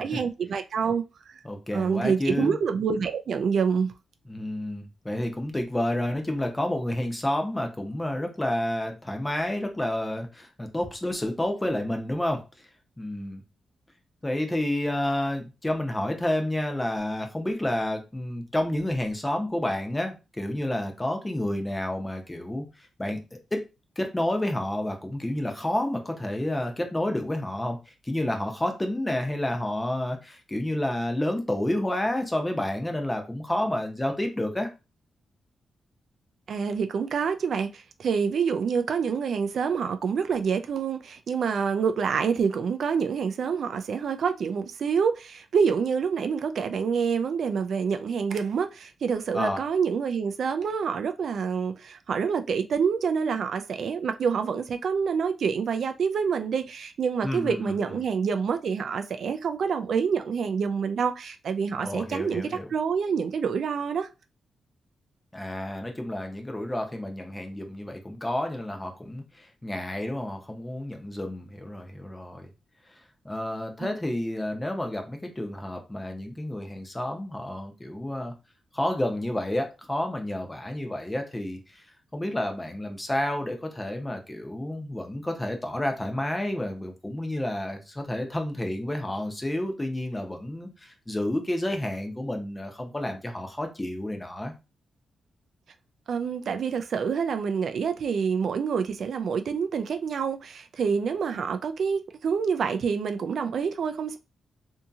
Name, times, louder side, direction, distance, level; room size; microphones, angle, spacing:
voice 1, 0.0-1.4 1.7-3.9 36.5-64.1 73.8-73.9 96.1-104.2, right 6 dB, 65° right, 0.3 m, -27 dB
voice 2, 1.4-2.5 4.3-12.4 13.0-13.4 14.2-23.6 24.0-34.7 49.3-49.6 57.2-58.0 61.8-62.7 65.3-72.5 73.2-78.3 78.7-81.8 82.1-94.5, left 1 dB, 15° left, 0.6 m, -30 dB
2.7 x 2.6 x 2.3 m
cardioid pair, 110°, 0 cm